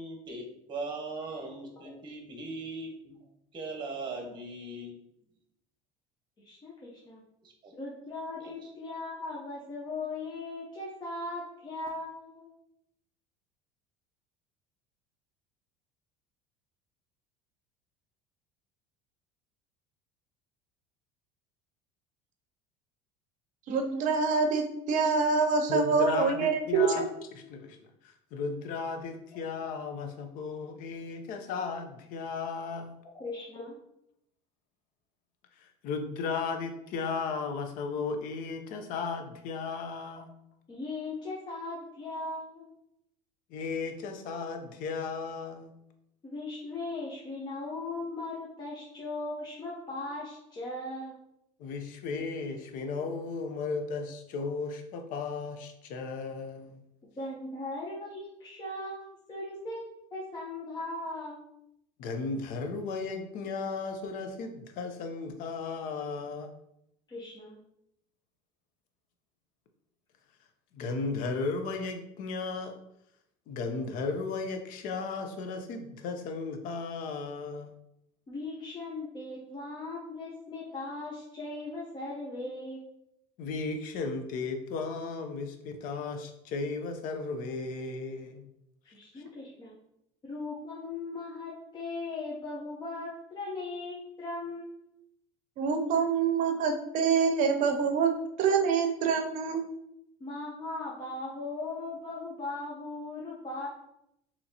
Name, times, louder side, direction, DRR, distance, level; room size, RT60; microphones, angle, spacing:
voice 1, 0.0-3.2 3.5-4.9 7.4-7.7 8.4-8.5, right 2 dB, 30° right, 3 dB, 1.0 m, -39 dB
voice 2, 6.4-7.2 7.8-12.5 33.1-33.8 40.7-42.7 46.2-51.2 57.2-61.5 67.1-67.6 78.3-82.8 88.8-89.7 90.2-94.9 100.2-103.7, left 2 dB, 30° left, -5 dB, 0.8 m, -38 dB
voice 3, 23.7-26.9 95.6-99.6, right 5 dB, 55° right, 5 dB, 0.6 m, -26 dB
voice 4, 25.7-27.0 27.3-27.8 28.0-32.9 33.6-33.7 35.6-40.3 43.5-45.7 51.6-56.8 62.0-66.5 70.7-72.8 73.5-77.7 83.4-88.5 89.2-89.3, left 4 dB, 60° left, 6 dB, 0.6 m, -35 dB
3.9 x 2.9 x 2.8 m, 0.79 s
supercardioid pair, 105°, 16 cm